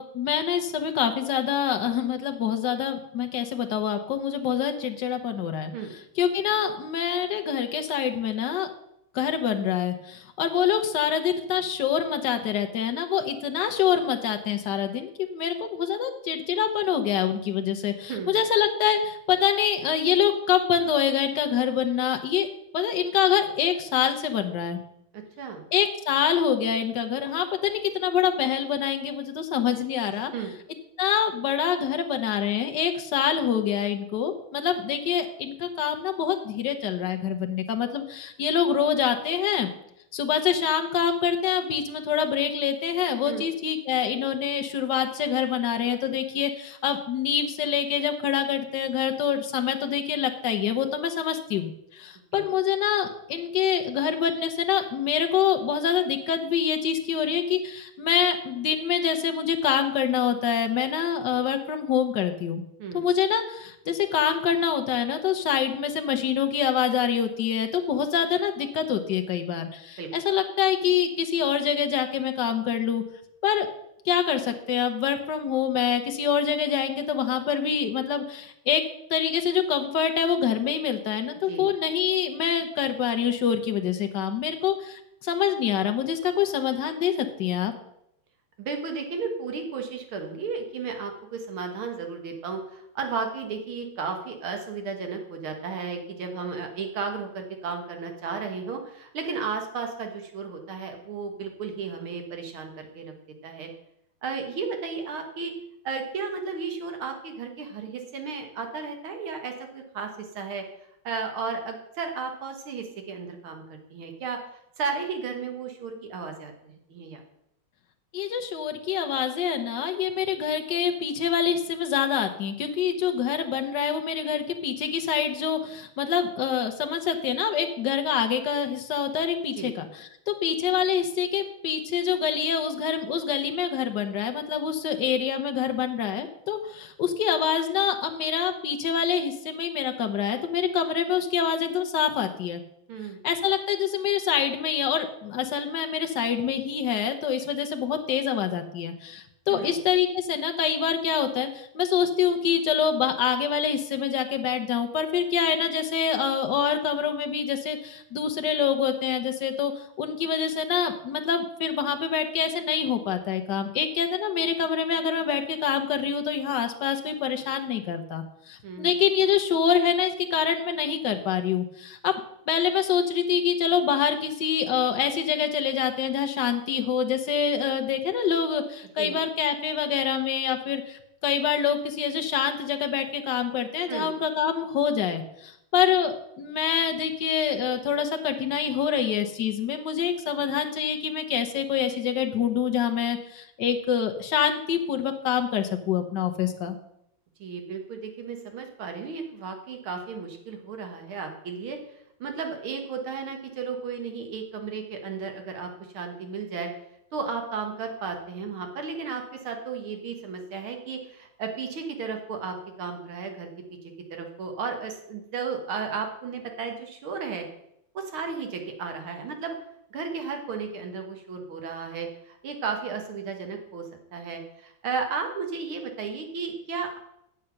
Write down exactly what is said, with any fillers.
मैं ना इस समय काफ़ी ज़्यादा अ, मतलब बहुत ज़्यादा मैं कैसे बताऊँ आपको मुझे बहुत ज़्यादा चिड़चिड़ापन हो रहा है। हुँ, क्योंकि ना मेरे घर के साइड में ना घर बन रहा है और वो लोग सारा दिन इतना शोर मचाते रहते हैं ना, वो इतना शोर मचाते हैं सारा दिन कि मेरे को बहुत ज़्यादा चिड़चिड़ापन हो गया है उनकी वज़ह से। हुँ, मुझे ऐसा लगता है पता नहीं अ, ये लोग कब बंद होएगा इनका घर बनना, ये पता है इनका घर एक साल से बन रहा है। अच्छा। एक साल हो गया इनका घर। हाँ, पता नहीं कितना बड़ा महल बनाएँगे मुझे तो समझ नहीं आ रहा। हुँ, इतना बड़ा घर बना रहे हैं, एक साल हो गया है इनको। मतलब देखिए इनका काम ना बहुत धीरे चल रहा है घर बनने का। मतलब ये लोग रोज़ आते हैं, सुबह से शाम काम करते हैं, बीच में थोड़ा ब्रेक लेते हैं, वो हुँ, चीज़ ठीक है। इन्होंने शुरुआत से घर बना रहे हैं तो देखिए अब नींव से लेके जब खड़ा करते हैं घर तो समय तो देखिए लगता ही है, वो तो मैं समझती हूँ। पर जी। मुझे ना इनके घर बनने से ना मेरे को बहुत ज़्यादा दिक्कत भी ये चीज़ की हो रही है कि मैं दिन में जैसे मुझे काम करना होता है, मैं ना अ, वर्क फ्रॉम होम करती हूँ। हुँ, तो मुझे ना जैसे काम करना होता है ना तो साइड में से मशीनों की आवाज़ आ रही होती है, तो बहुत ज़्यादा ना दिक्कत होती है कई बार। बिल्कुल। ऐसा लगता है कि किसी और जगह जाके मैं काम कर लूँ, पर क्या कर सकते हैं अब वर्क फ्रॉम होम है, किसी और जगह जाएँगे तो वहाँ पर भी मतलब एक तरीके से जो कम्फ़र्ट है वो घर में ही मिलता है ना, तो वो जी। नहीं मैं कर पा रही हूँ शोर की वज़ह से काम। मेरे को समझ नहीं आ रहा, मुझे इसका कोई समाधान दे सकती हैं आप? बिल्कुल, देखिए मैं पूरी कोशिश करूँगी कि मैं आपको कोई समाधान ज़रूर दे पाऊँ और वाक़ई देखिए ये काफ़ी असुविधाजनक हो जाता है कि जब हम अ, एकाग्र होकर के काम करना चाह रहे हों, लेकिन आस-पास का जो शोर होता है वो बिल्कुल ही हमें परेशान करके रख देता है। अ, ये बताइए आप कि अ, क्या मतलब ये शोर आपके घर के हर हिस्से में आता रहता है या ऐसा कोई ख़ास हिस्सा है? अ, और अक्सर आप कौन-से हिस्से के अंदर काम करती हैं? क्या सारे ही घर में वो शोर की आवाज़ें आती रहती हैं या? ये जो शोर की आवाज़ें हैं ना, ये मेरे घर के पीछे वाले हिस्से में ज़्यादा आती हैं क्योंकि जो घर बन रहा है वो मेरे घर के पीछे की साइड जो मतलब अ, समझ सकते हैं ना आप एक घर का आगे का हिस्सा होता है और एक पीछे जी। का। तो पीछे वाले हिस्से के पीछे जो गली है उस घर उस गली में घर बन रहा है मतलब उस एरिया में घर बन रहा है। तो उसकी आवाज़ ना अब मेरा पीछे वाले हिस्से में ही मेरा कमरा है, तो मेरे कमरे में उसकी आवाज़ एकदम साफ़ आती है। हुँ। ऐसा लगता है जैसे मेरे साइड में ही है और असल में मेरे साइड में ही है, तो इस वज़ह से बहुत तेज़ आवाज़ आती है। तो हुँ, इस तरीके से ना कई बार क्या होता है, मैं सोचती हूँ कि चलो ब आगे वाले हिस्से में जाके बैठ जाऊँ, पर फिर क्या है ना जैसे अ, और कमरों में भी जैसे दूसरे लोग होते हैं जैसे तो उनकी वज़ह से ना मतलब फिर वहाँ पे बैठ के ऐसे नहीं हो पाता है काम। एक कहते हैं ना मेरे कमरे में अगर मैं बैठ के काम कर रही हूँ, तो यहाँ आस-पास कोई परेशान नहीं करता। हुँ, लेकिन ये जो शोर है ना इसके कारण मैं नहीं कर पा रही हूँ। अब पहले मैं सोच रही थी कि चलो बाहर किसी अ, ऐसी जगह चले जाते हैं जहाँ शांति हो जैसे अ, देखे ना लोग कई जी। बार कैफ़े वग़ैरह में या फिर कई बार लोग किसी ऐसे शांत जगह बैठ के काम करते हैं जहाँ हुँ, उनका काम हो जाए। पर मैं देखिए अ, थोड़ा-सा कठिनाई हो रही है इस चीज़ में। मुझे एक समाधान चाहिए कि मैं कैसे कोई ऐसी जगह ढूँढूँ जहाँ मैं एक शांतिपूर्वक काम कर सकूँ अपना ऑफ़िस का। जी, बिल्कुल देखिए मैं समझ पा रही हूँ ये वाक़ई काफ़ी मुश्किल हो रहा है आपके लिए। मतलब एक होता है ना कि चलो कोई नहीं एक कमरे के अंदर अगर आपको शांति मिल जाए, तो आप काम कर पाते हैं वहाँ पर। लेकिन आपके साथ तो ये भी समस्या है कि अ, पीछे की तरफ को आपके काम हो रहा है, घर के पीछे की तरफ को और अस जो अ, आपने बताया जो शोर है, वो सारी ही जगह आ रहा है। मतलब घर के हर कोने के अंदर वो शोर हो रहा है। ये काफ़ी असुविधाजनक हो सकता है। अ, आप मुझे ये बताइए कि क्या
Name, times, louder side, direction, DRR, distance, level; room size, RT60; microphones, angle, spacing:
voice 1, 0.0-5.7 6.2-8.7 9.1-22.5 22.7-24.8 25.7-30.3 31.0-39.7 40.1-62.6 62.9-73.0 73.4-73.7 74.0-78.8 79.1-87.7 118.1-142.6 143.2-159.7 160.0-172.1 172.5-196.8, left 8 dB, 60° left, 5 dB, 1.4 m, -26 dB
voice 2, 25.1-25.6 30.1-30.5 43.3-43.4 52.3-52.5 62.8-63.1 70.0-70.1 81.5-81.7 88.6-103.1 103.4-103.7 104.2-105.5 105.8-110.6 111.0-114.4 114.8-117.2 129.5-129.7 142.9-143.2 149.5-149.8 168.6-169.0 179.0-179.1 183.9-184.1 197.4-201.8 202.2-206.7 207.1-213.5 214.1-217.5 217.9-219.6 219.9-223.9 224.1-227.0, right 5 dB, 75° right, 5 dB, 2.1 m, -34 dB
8.1 x 7.7 x 5.8 m, 0.78 s
omnidirectional pair, 2.4 m